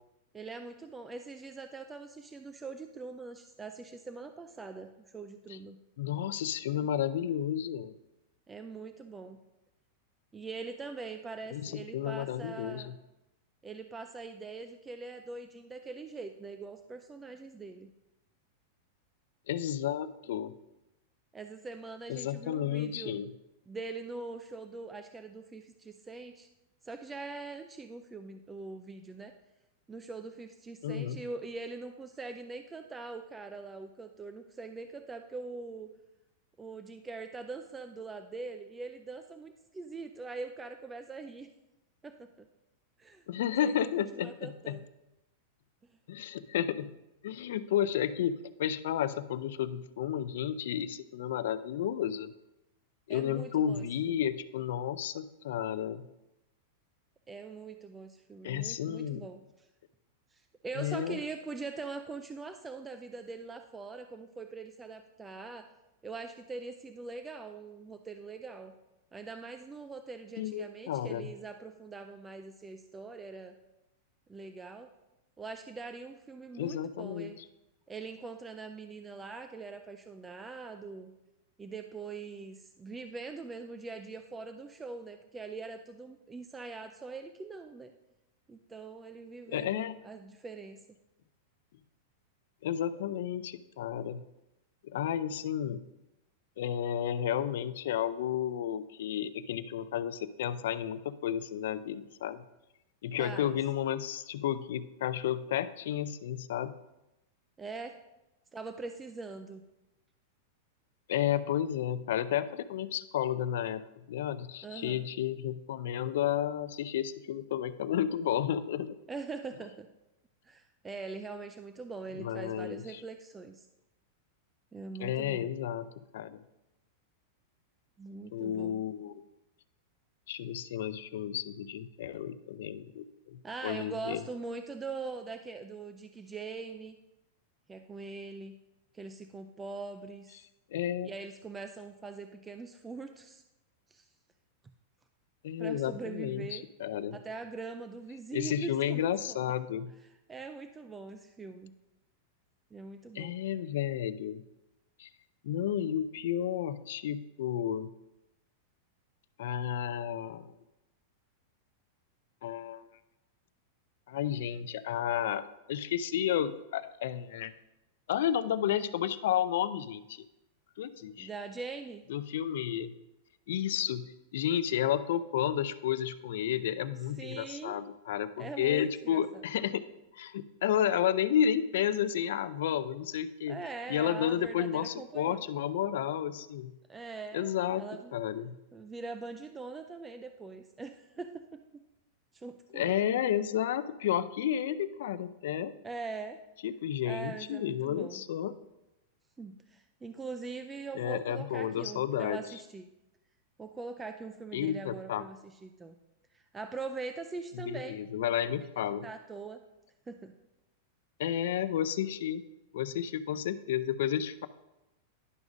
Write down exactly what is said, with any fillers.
Ele é muito bom. Esses dias até eu tava assistindo o Show de Truman, assisti semana passada, o Show de Truman. Nossa, esse filme é maravilhoso. É muito bom. E ele também parece, Esse ele filme é passa, maravilhoso. ele passa a ideia de que ele é doidinho daquele jeito, né? Igual os personagens dele. Exato. Essa semana a gente viu um Exatamente. vídeo dele no show do, acho que era do fifty Cent, só que já é antigo o filme, o vídeo, né? No show do fifty Cent e, Uhum. o- e ele não consegue nem cantar, o cara lá, o cantor não consegue nem cantar porque o, o Jim Carrey tá dançando do lado dele e ele dança muito esquisito. Aí o cara começa a rir, consegue nem continuar cantando. Poxa, aqui, mas falar, essa falou do show do Truman, gente, esse filme é maravilhoso. Eu É lembro que muito eu bom esse vi, é filme. tipo, nossa, cara, É muito bom esse filme, é muito, muito assim, bom. Eu só queria que é, podia ter uma continuação da vida dele lá fora, como foi pra ele se adaptar. Eu acho que teria sido legal, um roteiro legal. Ainda mais no roteiro de sim, antigamente, que cara, eles aprofundavam mais assim a história, era legal. Eu acho que daria um filme muito bom. Ele, exatamente. ele encontrando a menina lá, que ele era apaixonado, e depois vivendo mesmo o dia a dia fora do show, né? Porque ali era tudo ensaiado, só ele que não, né? Então ele É, vivendo a é, diferença. exatamente, cara. Ai, assim, é realmente é algo que aquele filme faz você pensar em muita coisa assim na vida, sabe? E pior que eu vi num Faz. momento, tipo, que encaixou pertinho, assim, sabe? É, estava precisando. É, pois é, cara. Até falei com a minha psicóloga na época. Falei, olha, te, Aham. te recomendo a assistir esse filme também, que é muito bom. É, ele realmente é muito bom. Ele traz várias Mas, reflexões. É muito é, bom. exato, cara. Muito bom. O... Deixa eu ver se tem mais filmes assim, do Jim Carrey, que eu lembro. Ah, eu Coisas gosto dele. muito do, daque- do Dick Jane, que é com ele, que eles ficam pobres. E aí É, eles começam a fazer pequenos furtos é, para exatamente, sobreviver. cara. Até a grama do vizinho Esse eles filme é começam a roubar. engraçado. É muito bom esse filme. É muito bom. É, velho. Não, e o pior, tipo, a, a, ai, gente, a, eu esqueci, eu, a- é, ai, o nome da mulher, a gente acabou de falar o nome, gente. Cruzes, Da Jane? do filme. Isso, gente, ela topando as coisas com ele, é muito Sim, engraçado, cara, é porque, muito tipo, engraçado. ela, ela nem, nem pensa assim, ah, vamos, não sei o quê. E É, ela ela é a dando depois maior verdadeira suporte, companheira. maior moral, assim. É, Exato, ela cara. vira bandidona também depois, junto com ele. É, exato. Pior que ele, cara. É. É, Tipo, é, mas é gente, muito olha bom. só. Inclusive, eu vou É, é colocar bom, deu aqui um para eu saudade. assistir. Vou colocar aqui um filme dele Eita, agora tá. para eu assistir, então. Aproveita e assiste também, Beleza. Vai lá e me que tá à fala. toa. É, vou assistir. Vou assistir com certeza. Depois eu te falo.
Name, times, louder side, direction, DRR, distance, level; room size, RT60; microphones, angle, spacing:
voice 1, 0.3-5.8 8.5-9.4 10.3-12.9 13.6-17.9 21.3-23.2 23.7-26.5 26.8-29.3 29.9-35.9 36.6-41.5 42.0-42.5 43.0-44.8 53.1-54.3 57.3-59.7 60.3-65.7 66.0-68.7 69.1-73.6 74.3-74.9 75.4-77.4 77.9-81.1 81.6-87.9 88.5-90.8 103.2-103.6 107.6-108.0 108.5-109.6 114.6-115.0 119.1-119.9 120.4-123.6 124.7-125.5 128.0-128.8 133.4-137.0 137.7-138.6 138.9-140.4 141.0-143.4 143.9-144.1 145.6-146.6 147.1-149.6 150.0-151.7 152.7-153.4 171.2-172.1 177.2-177.8 178.4-179.4 183.5-185.4 186.9-188.1 188.7-191.8 192.3-193.0 195.8-196.4 197.1-198.2 199.4-202.9 203.6-206.0 206.3-208.0 208.6-208.7 209.0-209.6 210.1-210.3, right 4 dB, 10° right, 7 dB, 0.3 m, -43 dB
voice 2, 6.0-7.9 11.5-13.0 19.5-20.5 22.1-23.3 30.8-31.2 43.3-44.8 46.1-46.9 47.2-52.3 53.1-56.0 58.4-59.2 60.8-61.2 70.4-71.3 76.6-77.3 89.5-90.0 92.6-94.2 94.8-95.8 96.6-102.4 103.0-106.8 111.1-113.8 114.1-119.0 122.2-123.0 125.0-126.4 128.3-129.2 130.3-134.2 140.7-141.1 145.4-147.2 148.3-149.9 153.1-154.4 155.0-155.1 155.4-157.9 159.4-160.5 162.4-162.9 164.1-167.5 168.1-170.3 170.8-171.3 172.1-172.9 173.5-179.8 180.1-183.6 183.9-186.7 187.3-187.8 188.1-188.6 192.7-195.7 196.6-198.5 200.9-202.4 204.5-205.2 207.5-209.0 211.2-212.4 212.7-214.5, left 10 dB, 70° left, 14 dB, 0.4 m, -32 dB
10.5 x 6.1 x 2.6 m, 0.94 s
supercardioid pair, 155°, 0 cm